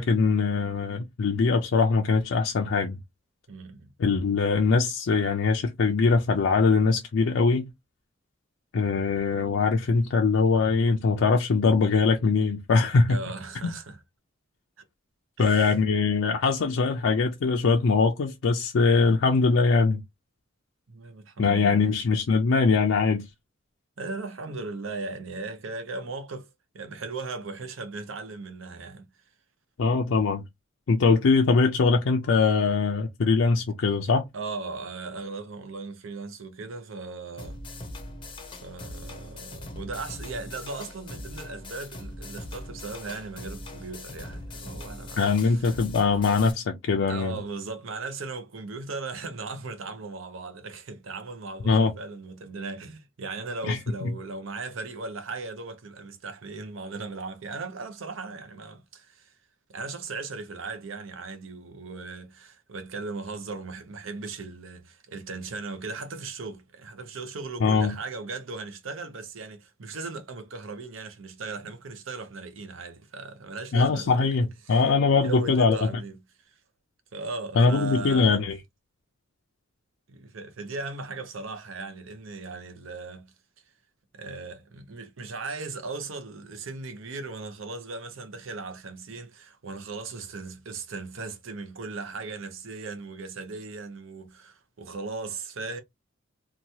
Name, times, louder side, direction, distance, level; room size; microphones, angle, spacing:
voice 1, 0.0-3.0 4.0-7.7 8.7-13.2 13.6-13.7 15.4-20.0 21.4-23.2 29.8-30.4 30.9-34.3 45.2-47.3 51.6-51.9 53.6-53.8 67.6-67.9 73.7-75.9 77.6-78.6, left 4 dB, 80° left, 0.4 m, -22 dB
voice 2, 3.5-3.9 13.1-14.0 15.4-15.7 20.9-21.9 24.0-26.5 26.7-29.1 34.3-37.6 38.6-45.7 47.1-59.3 59.7-74.8 75.1-76.2 77.1-78.4 80.1-83.3 84.1-95.8, right 3 dB, 75° right, 0.7 m, -37 dB
sound 1, 37.4-46.5, left 2 dB, 25° left, 0.5 m, -41 dB
2.9 x 2.2 x 2.7 m
head